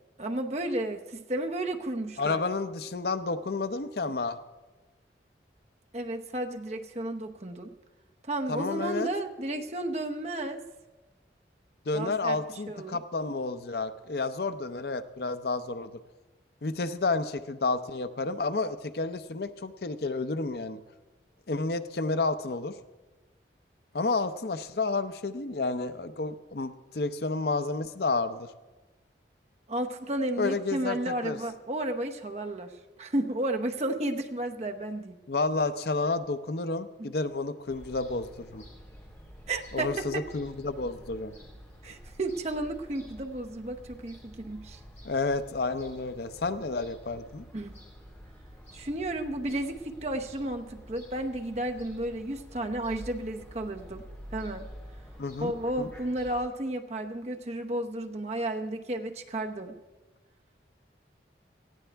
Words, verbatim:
Ama böyle sistemi böyle kurmuşlar. Arabanın dışından dokunmadım ki ama. Evet, sadece direksiyona dokundun. Tamam, o Tamam, zaman evet. da direksiyon dönmez. Daha Döner, sert bir şey altın olur. kaplama olacak. E, Ya zor döner, evet, biraz daha zor olur. Vitesi de aynı şekilde altın yaparım ama tekerle sürmek çok tehlikeli, ölürüm yani. Emniyet kemeri altın olur. Ama altın aşırı ağır bir şey değil yani. O, direksiyonun malzemesi de ağırdır. Altından Öyle emniyet gezer kemerli takarız. araba. O arabayı çalarlar. O arabayı sana yedirmezler, ben diyeyim. Vallahi çalana dokunurum. Giderim onu kuyumcuda bozdururum. O hırsızı kuyumcuda bozdururum. Çalanı kuyumcuda bozdurmak çok iyi fikirmiş. Evet, aynen öyle. Sen neler yapardın? Düşünüyorum, bu bilezik fikri aşırı mantıklı. Ben de giderdim, böyle yüz tane ajda bilezik alırdım. Hemen. Hı hı. Oh, oh, Hı. bunları altın yapardım, götürür bozdururdum. Hayalimdeki eve çıkardım.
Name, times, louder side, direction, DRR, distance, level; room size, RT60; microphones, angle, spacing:
voice 1, 0.2-2.4 5.9-7.7 8.2-10.6 11.9-12.4 12.7-13.0 29.7-32.7 33.0-35.2 37.0-37.1 39.5-40.2 41.8-44.8 47.5-47.8 48.7-54.0 54.3-54.7 55.4-59.7, right 1 dB, 35° right, 5 dB, 0.9 m, -32 dB
voice 2, 2.2-4.4 8.5-9.1 11.9-15.9 16.6-20.8 21.5-22.8 23.9-28.5 30.4-31.4 35.3-38.6 39.7-41.3 45.0-47.5 55.2-55.5 55.8-55.9, left 3 dB, 60° left, 10 dB, 0.6 m, -30 dB
Fowl / Gull seagull, 37.7-56.4, equal, 15° left, 3.4 m, -49 dB
18.5 x 14.0 x 3.4 m, 1.2 s
head